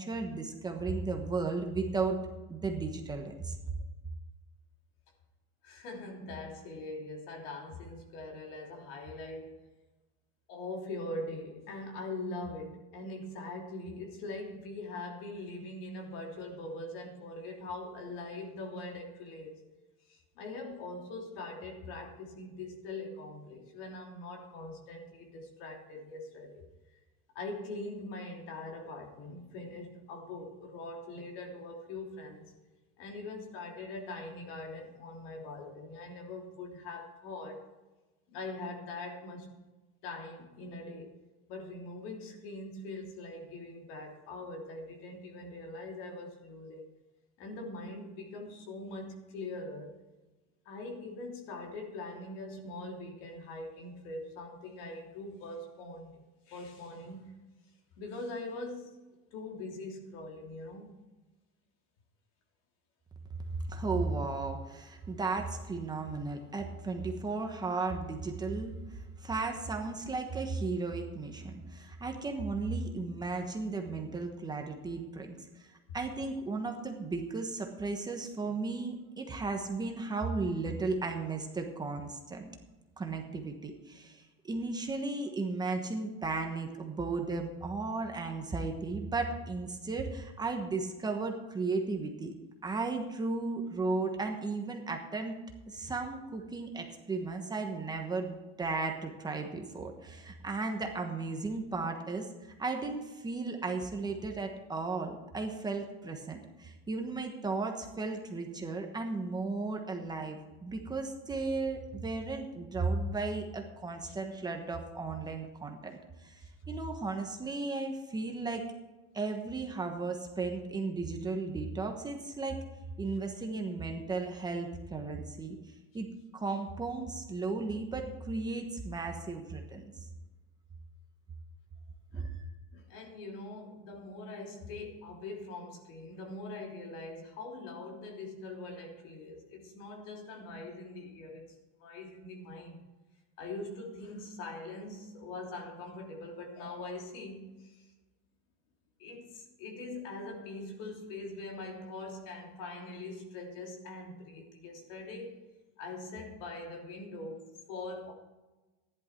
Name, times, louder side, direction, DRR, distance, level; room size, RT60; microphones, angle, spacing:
voice 1, 0.0-2.2 2.5-3.6 63.7-82.5 83.0-92.3 92.6-95.4 95.7-118.6 119.1-122.6 123.0-125.6 125.9-126.1 126.3-129.8 132.1-132.3, right 3 dB, 15° right, 3 dB, 1.2 m, -35 dB
voice 2, 5.6-9.7 10.5-19.6 20.1-26.7 27.3-32.5 33.0-37.7 38.3-39.5 40.0-41.2 41.5-46.9 47.4-50.0 50.6-56.2 56.5-57.3 58.0-59.0 59.3-61.0 114.0-114.1 116.4-116.8 132.1-132.5 132.7-142.8 143.4-147.9 149.0-155.4 155.8-158.1, left 2 dB, 70° left, 1 dB, 3.2 m, -42 dB
14.0 x 11.0 x 4.5 m, 1.1 s
cardioid pair, 155°, 30 cm